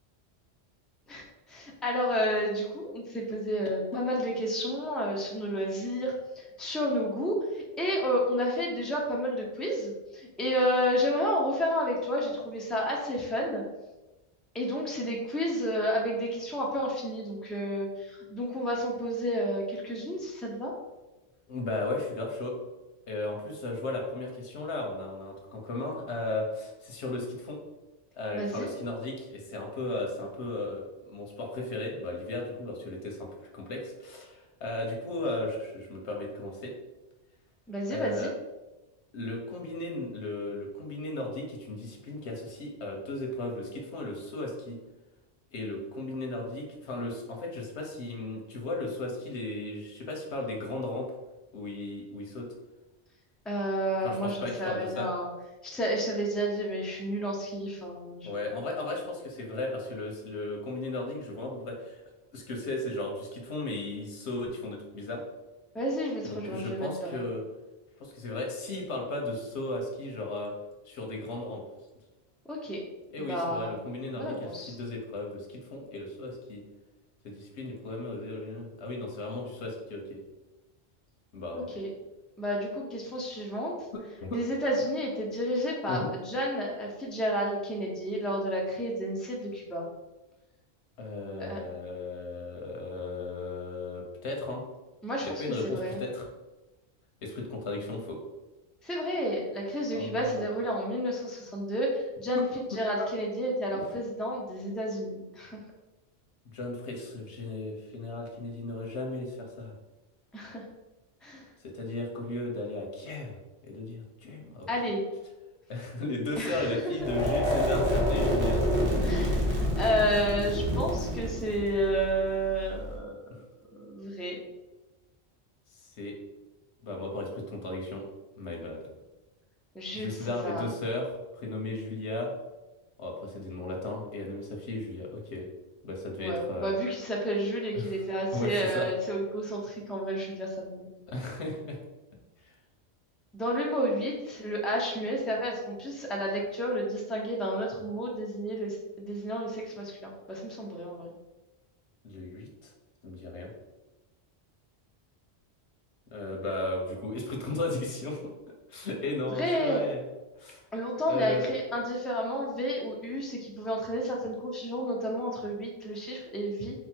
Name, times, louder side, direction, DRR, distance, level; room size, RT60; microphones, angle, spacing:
voice 1, 1.1-13.6 14.5-20.7 28.3-28.7 37.7-38.3 53.4-55.3 55.6-58.5 65.7-67.2 72.5-72.8 73.2-73.8 74.2-74.8 81.5-81.9 82.4-83.9 84.3-89.9 91.4-91.6 95.0-96.0 98.8-105.6 110.3-110.6 111.2-111.5 114.7-115.0 116.4-116.8 117.6-117.7 119.0-123.1 123.7-124.4 129.7-130.6 136.2-140.9 143.3-151.1 159.3-159.8 160.7-166.7, equal, ahead, -2 dB, 0.7 m, -31 dB
voice 2, 21.5-22.5 23.1-27.6 28.1-30.8 31.1-36.7 37.9-38.3 39.1-44.8 45.5-51.1 51.5-52.5 54.0-55.1 58.2-62.0 62.3-65.2 66.2-67.4 68.0-70.5 70.8-71.6 73.1-76.6 77.2-80.2 81.3-81.8 83.9-84.4 85.9-86.1 91.0-94.6 95.2-96.3 97.2-98.2 99.9-100.5 102.3-102.4 103.0-103.1 103.7-103.8 106.4-109.8 111.6-113.4 113.6-114.7 115.7-118.6 125.8-126.1 126.8-128.0 128.4-128.8 129.9-132.3 133.0-135.5 135.8-136.7 137.7-137.9 138.3-138.9 141.1-141.8 142.4-142.5 152.0-152.7 153.0-153.5 156.1-158.2 158.7-160.0 160.4-160.6 161.1-161.5, left 2 dB, 80° left, 1 dB, 1.2 m, -35 dB
sound 1, 117.0-123.0, equal, 80° right, 1.3 m, -28 dB
5.0 x 2.1 x 4.4 m, 1.1 s
omnidirectional pair, 1.1 m